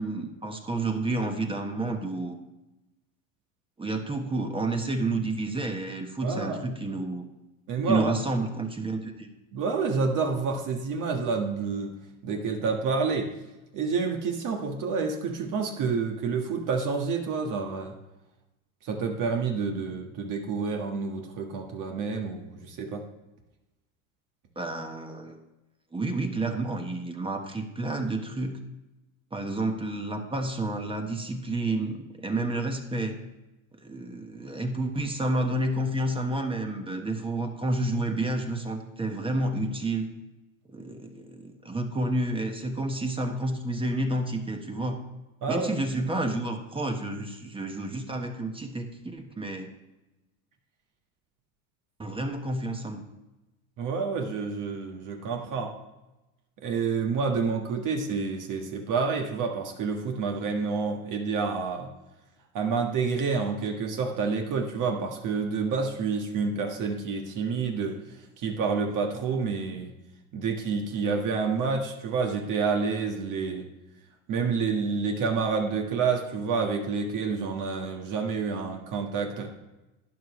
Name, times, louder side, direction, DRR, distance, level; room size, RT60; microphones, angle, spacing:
voice 1, 0.0-2.4 3.8-7.2 7.9-9.3 24.5-25.4 25.9-28.6 29.3-33.2 33.8-40.1 40.7-45.0 45.5-49.7 52.0-53.0, right 2 dB, 10° right, 4 dB, 1.3 m, -30 dB
voice 2, 6.2-6.6 7.7-8.1 9.5-11.9 12.2-13.3 13.7-17.9 18.8-23.0 45.4-45.7 53.8-55.7 56.6-61.9 62.5-68.0 68.4-69.9 70.3-73.7 74.3-79.5, right 5 dB, 45° right, 2 dB, 1.6 m, -28 dB
12.0 x 9.5 x 3.2 m, 1.0 s
hypercardioid pair, 100°, 43 cm